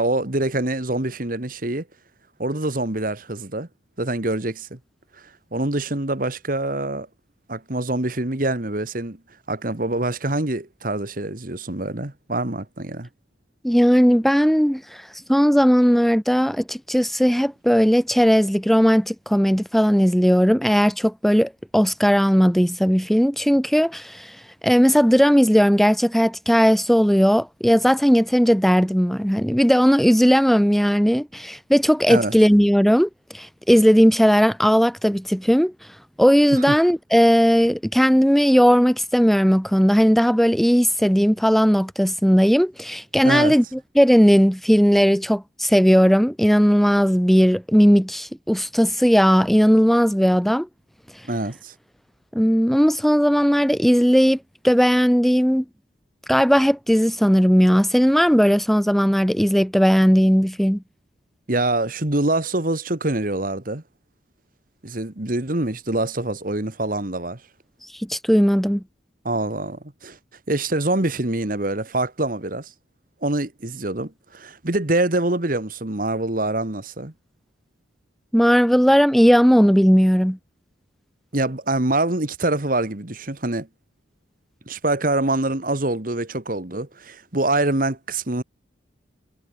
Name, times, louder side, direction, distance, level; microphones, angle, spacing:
voice 1, 0.0-1.9 2.4-3.7 4.0-4.8 5.1-7.1 7.5-9.2 9.5-13.1 32.1-32.3 36.5-36.7 43.2-43.5 51.3-51.7 61.5-63.8 64.8-67.4 69.2-70.2 70.5-72.7 73.2-77.1 81.3-83.7 84.7-88.4, right 2 dB, 45° right, 1.7 m, -25 dB
voice 2, 13.6-24.4 24.6-35.7 36.2-50.7 52.3-54.4 54.6-55.6 56.3-60.8 67.9-68.8 78.3-80.4, equal, ahead, 1.2 m, -17 dB
head